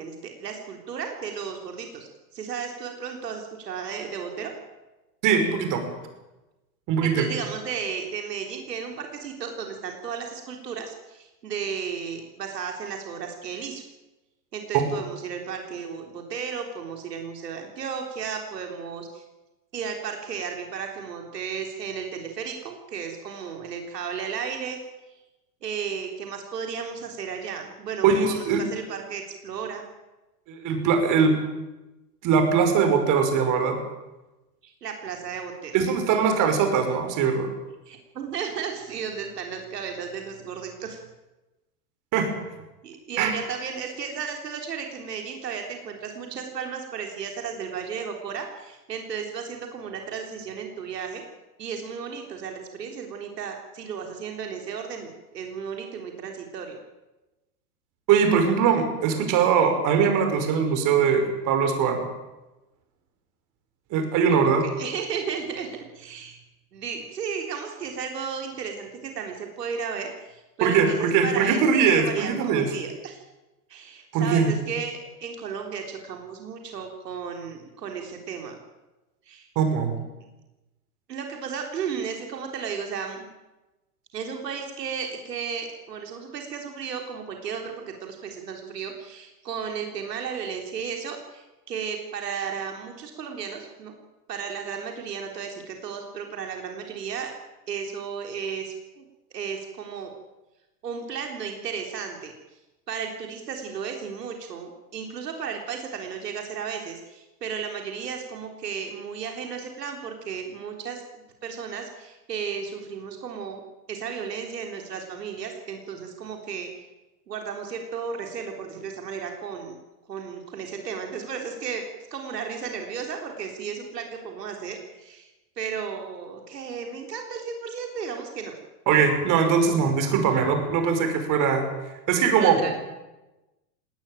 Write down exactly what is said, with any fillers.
Este, la escultura de los gorditos. ¿Sí sabes tú de pronto, has escuchado de, de Botero? Sí, un poquito. Un poquito. Entonces, digamos, de, de Medellín tienen un parquecito donde están todas las esculturas de, basadas en las obras que él hizo. Entonces oh. podemos ir al Parque de Botero, podemos ir al Museo de Antioquia, podemos ir al Parque de Arví para que montes en el teleférico, que es como en el cable al aire. Eh, ¿Qué más podríamos hacer allá? Bueno, Oye, podemos el, hacer el Parque de Explora. El, el, la Plaza de Botero se llama, ¿verdad? La Plaza de Botero. Es donde están unas cabezotas, ¿no? Sí, ¿verdad? Sí, donde están las cabezas de los gorditos. y, y allá también, es que, ¿sabes qué es lo chévere? Que en Medellín todavía te encuentras muchas palmas parecidas a las del Valle de Jocora, entonces va haciendo como una transición en tu viaje. Y es muy bonito, o sea, la experiencia es bonita, si lo vas haciendo en ese orden, es muy bonito y muy transitorio. Oye, por ejemplo, he escuchado, a mí me llama la atención el museo de Pablo Escobar. Eh, hay uno, ¿verdad? Sí, digamos que es algo interesante que también se puede ir a ver. ¿Por qué? ¿Por qué? ¿Por qué te ríes? ¿Por qué te ríes? ¿Por Sabes, qué? Es que en Colombia chocamos mucho con, con ese tema. ¿Cómo? Lo que pasa es que, como te lo digo, o sea, es un país que, que, bueno, somos un país que ha sufrido, como cualquier otro, porque todos los países han sufrido, con el tema de la violencia y eso, que para muchos colombianos, ¿no? Para la gran mayoría, no te voy a decir que todos, pero para la gran mayoría, eso es, es como un plan no interesante. Para el turista sí lo es y mucho, incluso para el paisa también lo llega a ser a veces. Pero la mayoría es como que muy ajeno a ese plan porque muchas personas eh, sufrimos como esa violencia en nuestras familias, entonces como que guardamos cierto recelo, por decirlo de esta manera, con, con, con ese tema. Entonces por eso es que es como una risa nerviosa, porque sí es un plan que podemos hacer, pero que me encanta el cien por ciento, digamos que no. Oye, no, entonces no, discúlpame, no, no pensé que fuera... Es que como...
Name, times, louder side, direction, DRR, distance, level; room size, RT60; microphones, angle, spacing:
voice 1, 0.0-4.5 7.0-13.8 14.5-19.2 19.7-24.8 25.6-29.8 34.6-35.7 37.9-41.0 42.8-51.2 51.6-56.8 64.3-66.4 66.7-71.7 72.0-73.2 73.7-78.5 79.3-79.5 81.1-83.3 84.1-93.9 94.3-97.3 97.7-99.0 99.3-100.1 100.8-102.3 102.9-111.0 111.4-113.6 113.9-116.7 117.3-119.8 120.1-125.3 125.6-128.5 132.2-132.7, right 6 dB, 80° right, 3 dB, 3.8 m, -34 dB
voice 2, 5.2-5.8 6.9-7.3 14.7-14.8 28.0-28.6 30.5-31.4 32.2-33.8 35.7-37.5 42.1-42.3 43.2-43.3 58.1-62.0 63.9-64.6 70.6-72.7 74.1-74.5 79.6-79.9 128.9-131.6 132.1-132.7, right 6 dB, 40° right, 6 dB, 5.8 m, -21 dB
19.5 x 18.5 x 9.1 m, 1.1 s
hypercardioid pair, 120°, 47 cm